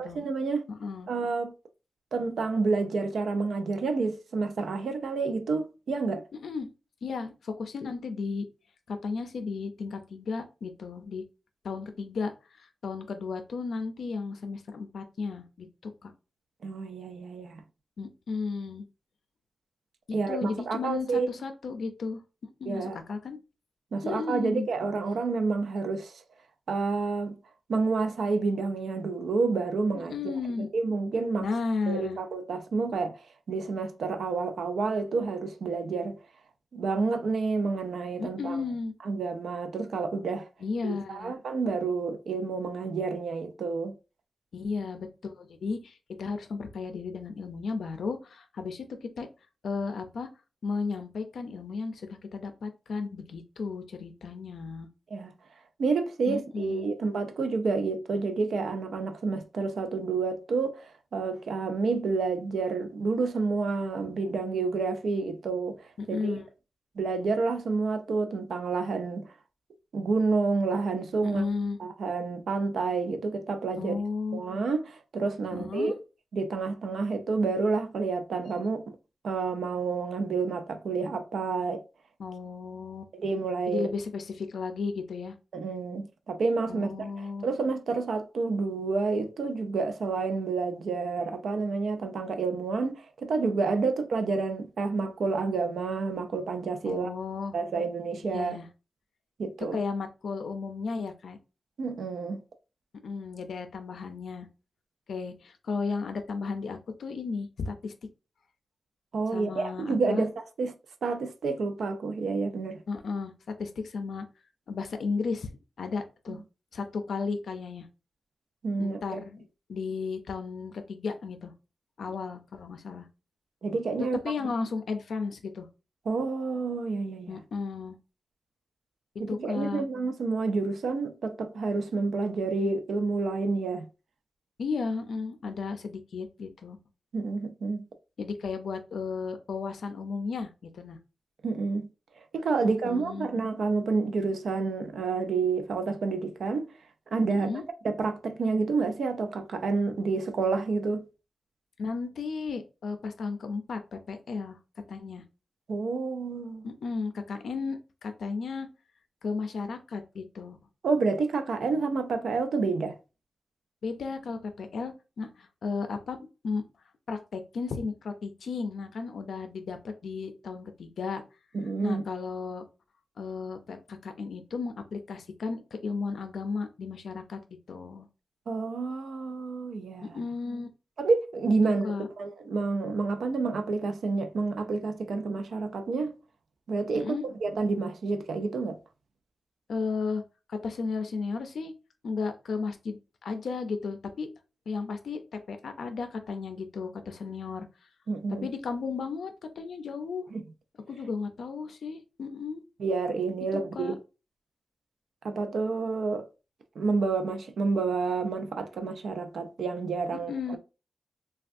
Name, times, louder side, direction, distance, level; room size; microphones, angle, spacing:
voice 1, 0.0-0.6 1.1-1.5 2.1-6.2 16.6-17.6 20.1-21.3 22.7-23.0 23.9-26.2 26.7-27.4 27.7-30.1 30.6-31.5 31.9-33.2 33.5-36.2 36.7-38.6 39.0-40.5 40.8-43.9 55.1-55.3 55.8-66.4 67.0-69.3 69.9-71.4 71.8-73.9 74.3-75.9 76.3-78.8 79.2-81.8 83.1-83.9 85.5-97.1 97.5-98.6 99.4-99.8 101.8-102.4 109.1-110.3 110.6-110.7 111.0-112.8 118.6-119.2 123.6-124.2 126.1-127.4 129.2-133.9 137.1-137.8 141.4-141.9 142.3-146.7 147.1-147.5 147.8-151.0 155.7-156.6 160.8-162.9 171.5-172.0 178.5-180.2 181.0-181.9 182.2-186.1 186.7-188.8 198.1-198.5 200.3-200.4 202.8-204.0 205.2-206.2 206.8-210.6, right 4 dB, 90° right, 0.4 m, -29 dB
voice 2, 0.7-1.1 6.4-6.7 7.0-8.5 8.9-11.2 11.6-12.3 12.6-16.1 18.0-18.8 20.3-22.2 22.6-23.4 24.0-24.7 29.9-30.7 31.4-32.2 38.2-38.9 40.6-41.4 44.5-49.3 49.6-50.3 50.6-54.9 56.3-56.9 66.0-66.4 71.2-71.8 73.8-74.4 75.5-75.9 82.2-83.1 83.7-85.4 86.7-87.4 96.8-97.6 98.3-98.7 99.7-101.4 103.0-104.5 105.1-107.9 109.3-110.3 112.9-113.3 113.6-114.3 114.7-115.5 115.8-116.4 116.7-117.9 118.8-119.4 119.7-121.5 122.0-123.1 124.2-125.7 127.3-128.0 129.3-129.8 134.6-136.8 138.2-141.0 142.6-143.3 147.3-147.6 151.8-154.6 154.9-155.3 156.6-158.7 159.2-160.6 163.8-166.6 167.1-171.2 171.8-172.6 173.2-177.4 177.7-178.1 180.0-180.7 181.6-182.1 186.9-187.3 189.7-190.2 190.5-191.7 192.0-194.3 194.7-197.7 198.3-200.3 200.9-202.6 203.5-203.9 210.1-210.6, left 4 dB, 85° left, 0.4 m, -34 dB
3.3 x 2.3 x 2.5 m
wide cardioid pair, 130°, 0 cm